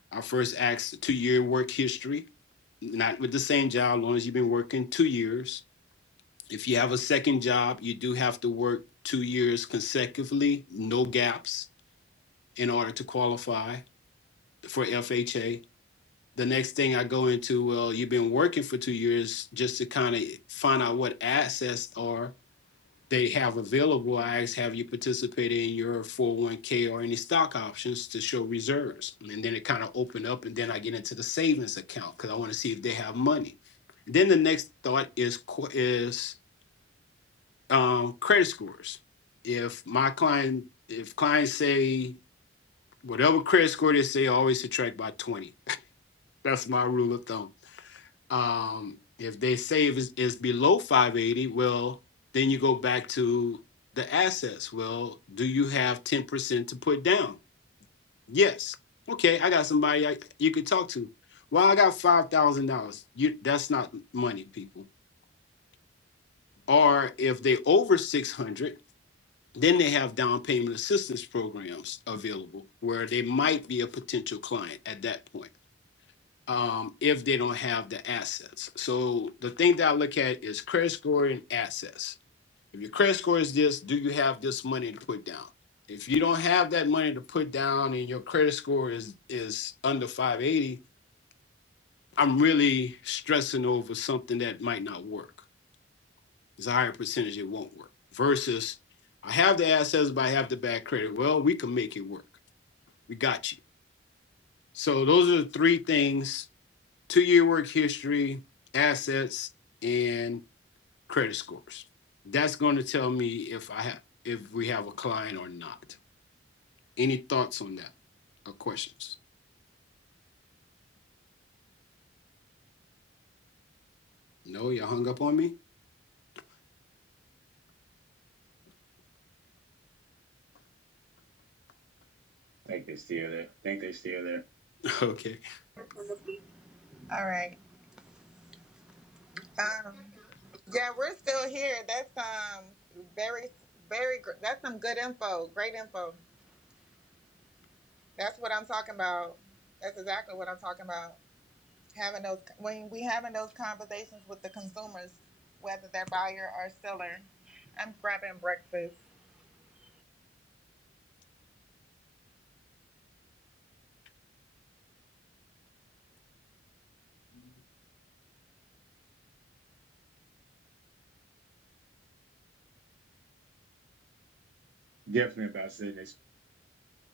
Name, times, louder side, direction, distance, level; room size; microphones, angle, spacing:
voice 1, 0.1-2.2 2.8-5.6 6.5-11.7 12.6-13.8 14.6-15.6 16.4-22.3 23.1-33.5 34.1-36.3 37.7-39.0 39.4-42.2 43.0-45.8 46.4-48.0 48.3-52.0 52.3-53.6 54.0-57.4 58.3-58.8 59.1-61.1 61.5-64.9 66.7-68.8 69.5-75.5 76.5-82.1 82.7-85.5 85.9-90.8 92.2-95.3 96.6-97.9 98.1-98.8 99.2-102.2 103.1-103.6 104.7-106.5 107.1-108.4 108.7-109.5 109.8-110.4 111.1-111.8 112.3-114.0 114.2-115.8 117.0-117.9 118.5-119.1 124.5-125.5 134.8-135.6, left 5 dB, 70° left, 0.4 m, -27 dB
voice 2, 132.7-134.4 175.1-176.1, right 4 dB, 70° right, 0.4 m, -34 dB
voice 3, 135.8-138.5 139.6-139.8 140.2-143.5 143.8-146.2 148.2-149.4 149.8-151.2 151.9-155.1 155.6-158.9 159.8-159.9, equal, 5° right, 0.4 m, -36 dB
3.6 x 2.7 x 3.2 m
head